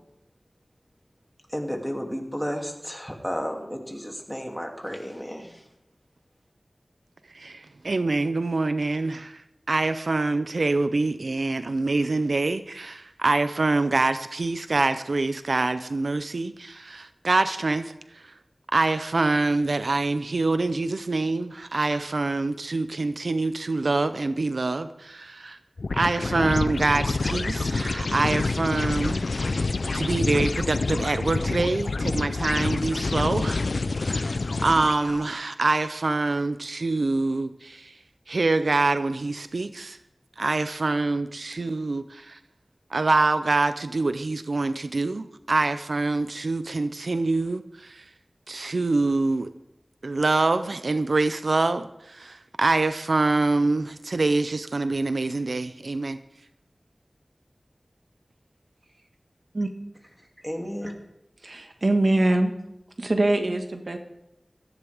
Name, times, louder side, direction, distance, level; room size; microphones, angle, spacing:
voice 1, 1.5-5.6 60.4-60.9, equal, 5° left, 2.6 m, -32 dB
voice 2, 7.3-18.3 18.7-25.6 25.9-33.7 34.0-38.0 38.3-40.0 40.4-42.4 42.9-48.1 48.5-49.5 50.0-56.2, right 3 dB, 80° right, 0.5 m, -25 dB
sound 1, 25.8-35.2, left 3 dB, 90° left, 0.4 m, -27 dB
voice 3, 61.4-62.5 63.0-64.0, right 2 dB, 65° right, 1.5 m, -23 dB
17.5 x 14.5 x 3.5 m
wide cardioid pair, 50°, 0 cm